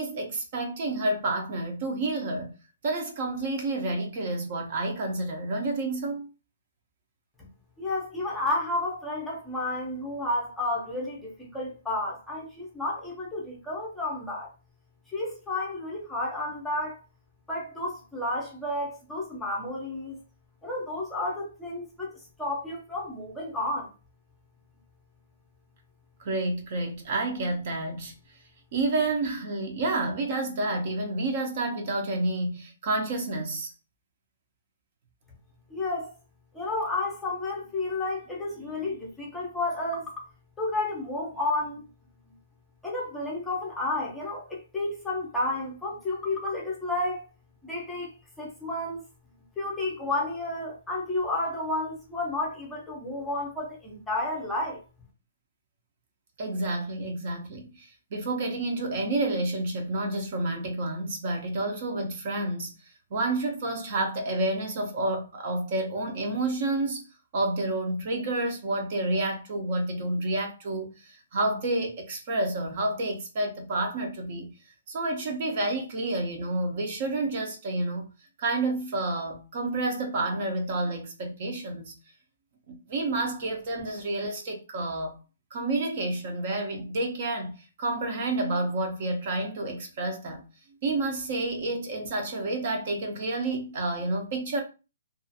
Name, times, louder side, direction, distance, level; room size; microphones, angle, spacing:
voice 1, 0.0-2.5 2.8-6.3 26.2-28.1 28.7-33.7 56.4-62.7 63.1-67.0 67.3-74.5 74.9-78.1 78.4-81.9 82.7-85.2 85.5-90.5 90.8-94.6, right 2 dB, 40° right, 0.6 m, -29 dB
voice 2, 7.8-14.5 15.1-17.0 17.5-20.2 20.6-22.1 22.4-23.9 35.7-36.1 36.5-40.1 40.6-41.8 42.8-47.2 47.6-49.0 49.6-54.8, left 2 dB, 5° left, 0.6 m, -31 dB
2.4 x 2.4 x 2.6 m
hypercardioid pair, 165°, 0 cm